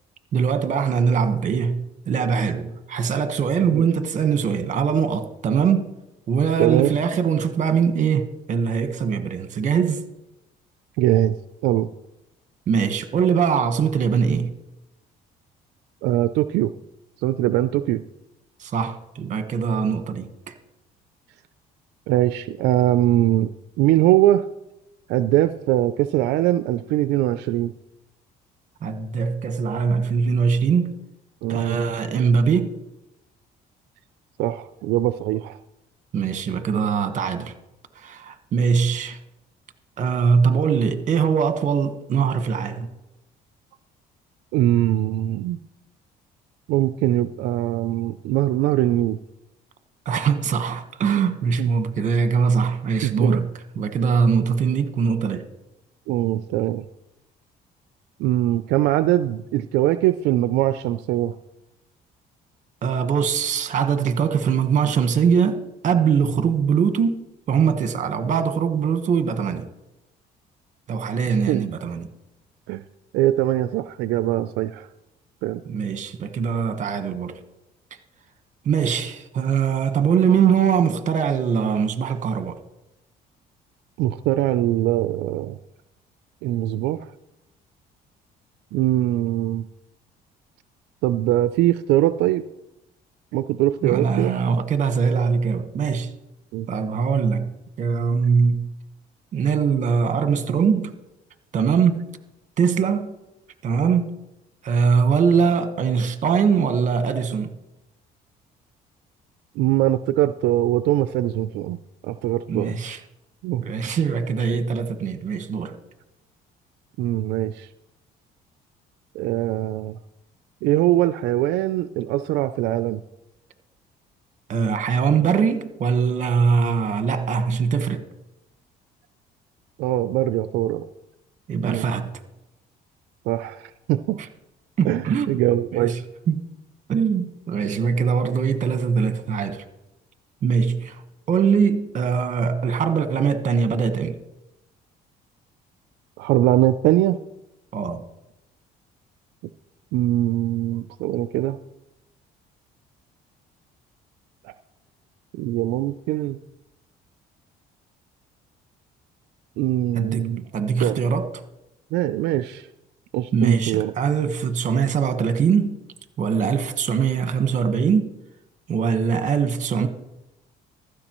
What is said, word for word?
دلوقتي بقى احنا هنلعب ايه لعبة حلوة. هسألك سؤال وانت تسألني سؤال على نقط، تمام؟ وفي تمام. الاخر ونشوف بقى مين ايه اللي هيكسب. يا برنس جاهز؟ جاهز يلا. ماشي، قول لي بقى عاصمة اليابان ايه؟ آه، طوكيو. سنة اليابان طوكيو. صح، يبقى كده نقطة ليك. ماشي. آم مين هو هداف آه، كأس العالم ألفين واتنين وعشرين؟ هداف كأس العالم ألفين واتنين وعشرين؟ مم. آه امبابي. صح، إجابة صحيحة. ماشي، يبقى كده تعادل. ماشي. آه طب قول لي ايه هو اطول نهر في العالم؟ مم. ممكن يبقى آم، نهر نهر النيل. صح. مش ممكن كده، إجابة صح. ماشي دورك، يبقى كده نقطتين ليك ونقطة ليا. مم، تمام. مم، كم عدد الكواكب في المجموعة الشمسية؟ آه بص، عدد الكواكب في المجموعة الشمسية قبل خروج بلوتو فهم تسعة، لو بعد خروج بلوتو يبقى تمانية. لو حاليا يعني يبقى تمانية. هي تمانية، صح، إجابة صحيحة فعلا. ماشي، يبقى كده تعادل برضه. ماشي. آه طب قول لي مين هو مخترع المصباح الكهربائي؟ مخترع ال- آه، المصباح. مم. طب آه، في اختيارات؟ طيب ممكن تقول ما اختيارات كده. انا كده هسهلها عليك أوي. ماشي. طب هقول لك آم، نيل ارمسترونج، تمام؟ تسلا، تمام؟ آه ولا اينشتاين ولا اديسون؟ ما انا افتكرت هو توماس اديسون فعلا. افتكرت. ماشي. ماشي، يبقى كده ايه، تلاتة اتنين. ماشي دورك. مم، ماشي. آه. ايه هو الحيوان الاسرع في العالم؟ آه حيوان بري ولا لأ عشان تفرق؟ اه، بري يعتبر. يبقى مم، الفهد. صح. اجابه ماشي. صحيحه. ماشي، يبقى كده برضه ايه، تلاتة تلاتة تعادل. ماشي. قول لي آه الحرب العالمية التانية بدأت امتى؟ الحرب العالميه الثانيه. اه. ثواني كده. هي ممكن. مم، اديك اديك لا. اختيارات. ما- ماشي. ماشي، دي ماشي، اختيارات. ألف وتسعمية سبعة وتلاتين ولا ألف وتسعمية خمسة وأربعين ولا ألف وتسعمية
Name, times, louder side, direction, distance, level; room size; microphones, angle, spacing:
voice 1, 0.3-5.9 6.3-10.0 12.7-14.5 18.6-20.5 28.8-31.0 31.5-32.7 36.1-37.5 38.0-39.2 40.0-42.9 50.0-53.5 53.8-55.4 62.8-67.2 67.5-69.7 70.9-72.1 75.7-77.4 78.6-82.6 93.8-96.1 96.7-97.5 97.8-98.7 99.3-100.9 101.5-102.1 102.6-103.1 103.6-104.2 104.6-107.6 112.5-113.0 113.6-115.8 124.5-128.0 131.5-132.1 134.8-135.3 135.7-136.0 136.3-136.4 136.9-139.6 140.4-141.0 141.3-144.2 147.7-148.0 159.9-161.3 163.3-165.8 166.2-168.1 168.7-169.9, right 6 dB, 45° right, 1.2 m, -22 dB
voice 2, 6.6-7.0 11.0-11.4 11.6-11.9 16.0-16.7 17.2-18.0 22.1-24.5 25.1-27.7 31.4-31.8 34.4-35.6 44.5-45.6 46.7-49.2 51.6-51.7 53.0-53.5 56.1-56.8 58.2-61.3 71.5-71.6 72.7-72.8 73.1-74.9 75.4-75.6 84.0-85.6 86.4-87.0 88.7-89.7 91.0-92.4 93.3-94.3 96.5-96.7 109.6-111.8 112.0-112.8 113.4-113.6 117.0-117.7 119.1-120.0 120.6-123.0 129.8-130.8 131.6-131.9 133.3-134.2 134.9-135.9 146.2-147.2 149.9-151.6 154.4-154.5 155.3-156.4 159.6-160.4 160.8-161.0 161.9-162.7 163.1-163.9, right 14 dB, 85° right, 0.4 m, -22 dB
15.0 x 13.0 x 3.0 m
cardioid pair, 110°, 17 cm